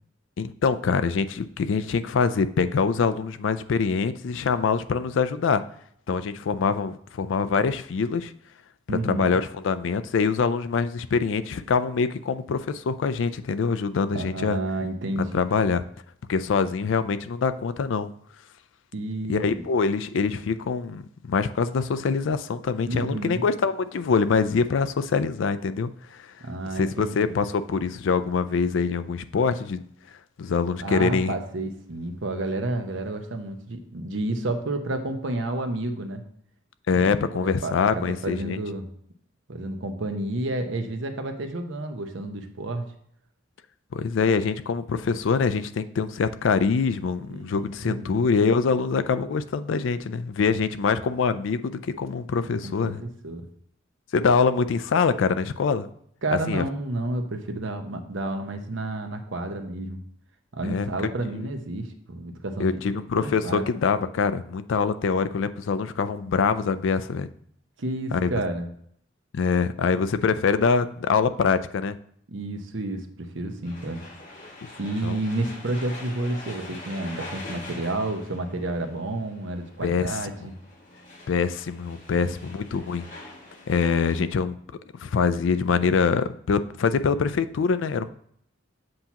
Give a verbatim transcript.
Então, cara, a gente, o que a gente tinha que fazer? Pegar os alunos mais experientes e chamá-los para nos ajudar. Então, a gente formava, formava várias filas para trabalhar Uhum. os fundamentos, e aí os alunos mais experientes ficavam meio que como professor com a gente, entendeu? Ajudando a gente a, Ah, a entendi. trabalhar. Porque sozinho realmente não dá conta, não. E E aí, pô, eles, eles ficam mais por causa da socialização também. Tinha aluno que nem uhum. gostava muito de vôlei, mas ia para socializar, entendeu? Não Ah, sei se você entendi. passou por isso já alguma vez aí em algum esporte, de, dos alunos Ah, quererem. passei sim. Pô, a galera, a galera gosta muito de, de ir só para acompanhar o amigo, né? É, para É, fa- conversar, acaba conhecer gente. fazendo, fazendo companhia e às vezes acaba até jogando, gostando do esporte. Pois é, e a gente como professor, né, a gente tem que ter um certo carisma, um jogo de cintura, e aí os alunos acabam gostando da gente, né? Vê a gente mais como um amigo do que como um Um professor, né? professor. Você dá aula muito em sala, cara, na escola? Cara, Assim, é, não, não, eu prefiro dar, uma- dar aula mais na, na quadra mesmo. Aula em é, porque sala eu, pra mim ti- não existe, pô. Educação eu tive um física é professor que quadra. dava, cara, muita aula teórica, eu lembro que os alunos ficavam bravos à beça, velho. Que isso, Aí você, cara? é, aí você prefere dar dar aula prática, né? Isso, isso, prefiro sim, cara. Então, E nesse projeto de vôlei, seu, você tinha bastante material, o seu material era bom, era de qualidade? péssimo, péssimo, péssimo, muito ruim. É, a gente eu fazia de maneira, pela, fazia pela prefeitura, né? Era um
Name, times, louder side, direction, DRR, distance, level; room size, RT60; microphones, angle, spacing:
voice 1, 0.4-5.6 6.1-8.3 8.9-14.6 15.2-15.8 16.3-18.1 19.3-26.3 26.8-29.8 30.4-31.4 36.9-38.6 43.9-53.0 54.1-55.9 56.5-56.7 60.6-61.1 62.6-67.3 68.1-68.3 69.3-72.0 75.0-75.2 79.8-80.1 81.3-83.0 83.7-84.5 85.0-88.1, left 5 dB, 75° left, 13 dB, 0.4 m, -24 dB
voice 2, 8.9-9.4 14.1-15.4 18.9-19.6 22.9-23.5 26.4-27.4 30.8-36.2 36.9-37.1 37.6-38.8 39.5-42.9 47.3-48.2 52.4-53.4 56.2-60.0 60.5-62.7 63.2-63.7 67.8-68.7 72.3-74.0 74.8-80.6 82.1-82.2, right 2 dB, 75° right, 6 dB, 0.8 m, -30 dB
sound 1, 73.6-84.2, left 2 dB, 45° left, 2.0 m, -44 dB
7.8 x 2.9 x 5.8 m, 0.67 s
head